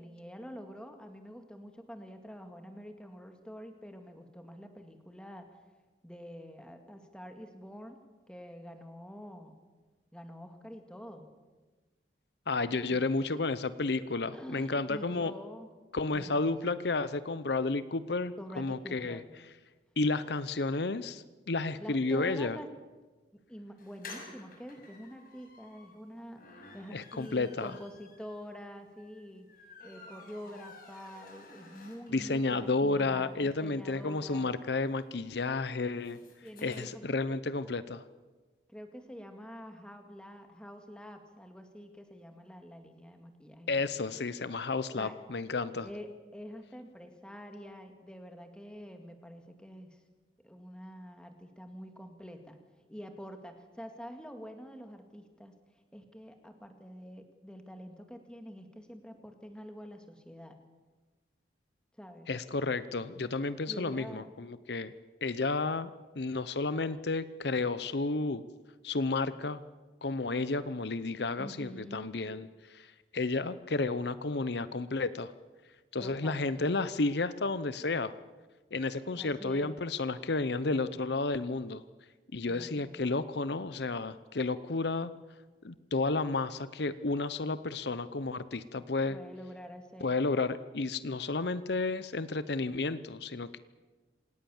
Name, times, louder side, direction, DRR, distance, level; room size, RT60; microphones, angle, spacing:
voice 1, 0.0-5.5 6.0-8.0 8.3-9.5 10.1-11.3 14.3-15.7 16.1-17.1 18.4-19.3 21.8-22.7 23.3-29.5 29.8-34.5 36.4-37.2 38.7-44.1 45.0-45.2 45.8-50.0 50.4-52.6 52.9-55.6 55.9-60.6 62.0-62.3 63.7-64.3 71.4-72.1 76.0-76.8 79.2-79.8 82.5-83.2 89.1-90.2, equal, 5° left, 6 dB, 2.1 m, -47 dB
voice 2, 12.5-15.3 15.9-19.2 20.0-22.6 26.9-27.7 32.1-36.2 36.6-38.0 43.7-45.9 62.3-64.9 65.2-65.9 66.2-68.4 68.8-69.6 70.0-75.3 75.9-78.1 78.7-81.8 82.3-85.1 85.6-89.2 90.0-93.6, left 3 dB, 65° left, 14 dB, 0.8 m, -32 dB
sound 1, 23.8-32.4 32.8-32.9 33.1-33.2 33.4-36.8, left 3 dB, 50° left, 6.0 m, -53 dB
26.5 x 18.5 x 7.2 m, 1.3 s
head